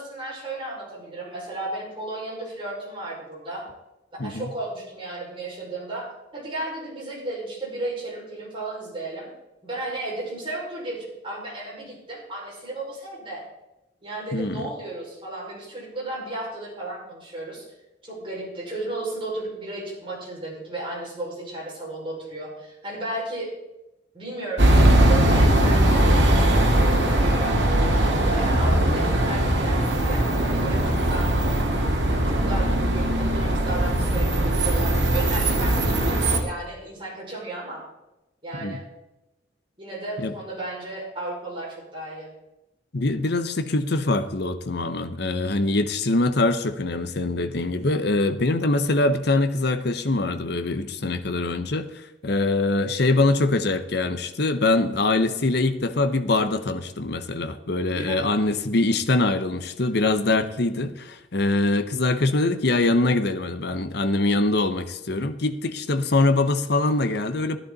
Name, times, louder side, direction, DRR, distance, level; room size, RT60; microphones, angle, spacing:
voice 1, 0.0-3.7 4.2-9.3 9.6-13.4 14.0-17.7 18.0-23.5 24.1-27.6 28.0-31.5 32.1-37.8 38.4-38.8 39.8-42.3 57.9-58.4, right 2 dB, 30° right, -5 dB, 5.6 m, -34 dB
voice 2, 4.2-4.5 14.3-14.7 32.4-32.6 38.5-38.8 40.2-40.3 42.9-67.6, left 2 dB, 60° left, 10 dB, 0.9 m, -23 dB
sound 1, 24.6-36.4, right 1 dB, 80° right, 2.2 m, -20 dB
13.5 x 11.5 x 4.1 m, 0.95 s
head